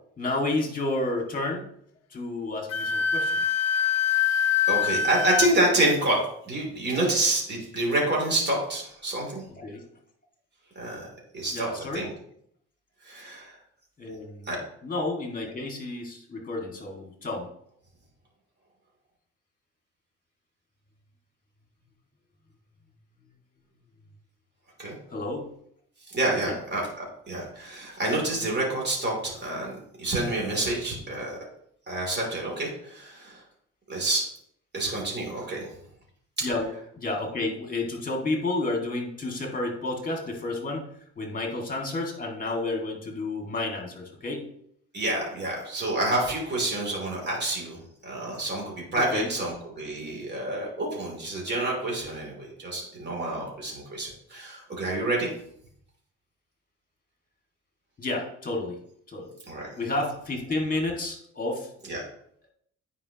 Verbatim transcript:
Now is your turn to ask me some questions. Okay, I, I think that tape cut. Do you, you notice the, the recording stopped? Something? Okay. Uh, it Yeah, stopped. I sorry. think. Um, I, no, in my case, it is recording. So tell me. okay. Hello. Yeah, yeah, Okay. uh, uh, yeah. I noticed the record stopped, and you sent me a message. Uh, I accepted. Okay, let's let's continue. Okay. Yeah, yeah. Okay. Uh, to tell people, we are doing two separate podcasts. The first one with Michael's answers, and now we are going to do mine answers. Okay. Yeah, yeah. So I have few questions I want to ask you. Uh, some could be private, Okay. some could be uh, open. It's a general question anyway, just a normal listening question. Okay, are you ready? Yeah. Totally. Totally. All right. We have fifteen minutes of Yeah.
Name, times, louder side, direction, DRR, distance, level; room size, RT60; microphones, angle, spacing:
voice 1, 0.2-1.7 2.1-3.6 9.6-9.8 11.5-12.1 14.0-14.5 14.8-17.5 25.1-25.5 26.4-26.5 36.4-36.7 36.9-44.5 49.1-49.3 58.0-58.8 59.1-59.3 59.8-61.7, left 2 dB, 30° left, 1 dB, 2.1 m, -31 dB
Wind instrument woodwind instrument, 2.7-5.5, left 7 dB, 60° left, 0.6 m, -24 dB
voice 2, 4.7-6.2 6.5-9.4 10.7-11.1 11.3-11.7 11.9-12.1 13.0-13.5 14.5-14.6 24.8-24.9 26.1-26.8 27.3-29.7 30.0-31.4 31.9-33.4 33.9-34.2 34.7-35.7 36.4-36.5 44.9-55.3 59.5-59.7 61.8-62.0, right 2 dB, 35° right, -2 dB, 3.1 m, -28 dB
9.5 x 5.0 x 3.0 m, 0.68 s
cardioid pair, 90°, 30 cm